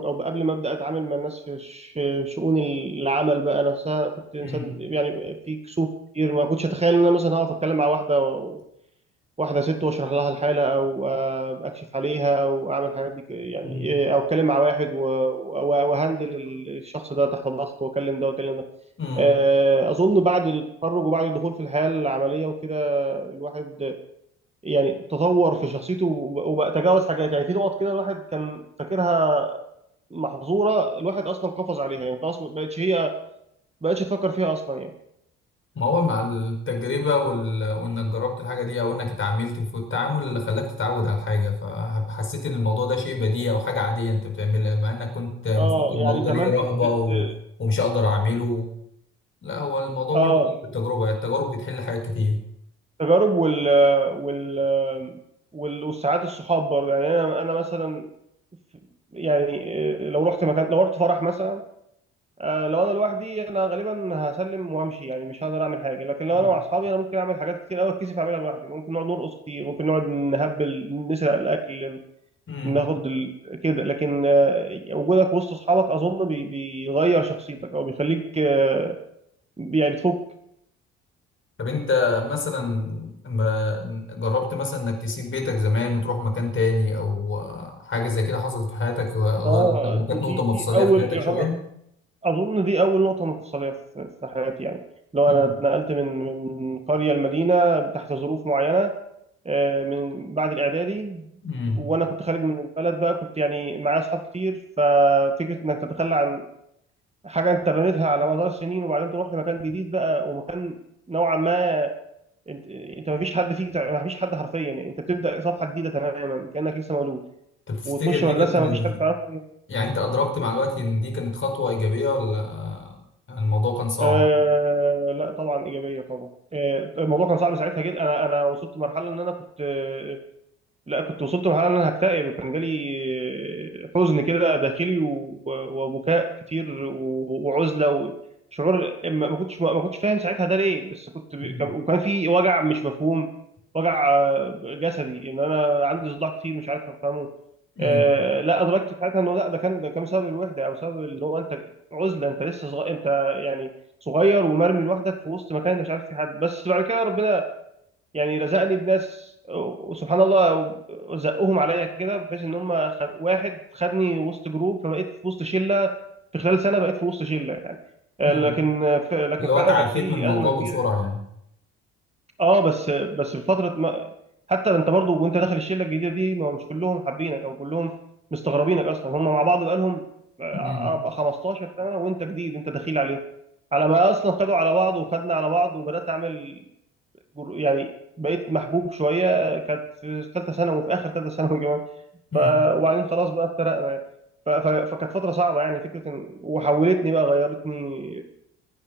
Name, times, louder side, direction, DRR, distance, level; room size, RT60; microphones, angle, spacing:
voice 1, 0.0-5.9 6.1-8.6 9.4-18.7 19.2-24.0 24.6-29.6 30.1-33.1 33.8-34.9 45.6-46.5 47.1-47.3 50.1-50.5 53.0-55.2 55.5-58.1 59.1-61.6 62.4-72.0 72.6-79.0 79.6-80.2 89.4-91.5 92.2-94.8 95.1-98.9 99.5-101.2 101.8-106.4 107.2-110.8 111.1-111.9 112.5-117.2 117.9-119.5 124.0-130.2 130.9-138.1 138.5-143.3 143.7-147.3 147.8-151.6 151.9-153.7 154.1-157.5 158.1-165.9 166.3-167.8 168.2-170.7 172.4-174.1 174.5-177.9 178.3-180.0 180.4-183.2 183.7-186.6 187.4-187.9 188.2-191.8 192.3-194.0 194.5-198.2, right 2 dB, 20° right, 6 dB, 2.1 m, -24 dB
voice 2, 4.4-4.7 13.6-13.9 19.0-19.3 35.7-47.3 47.6-48.7 49.4-50.4 50.7-52.4 66.3-66.5 72.5-72.8 81.6-91.6 95.3-95.4 101.4-101.8 117.7-119.0 119.7-123.0 123.3-124.2 141.4-141.7 147.8-148.1 168.2-168.5 169.4-171.2 180.5-180.9 192.3-192.5, left 3 dB, 40° left, 4 dB, 5.3 m, -25 dB
24.5 x 10.0 x 5.3 m, 0.75 s
hypercardioid pair, 60°, 30 cm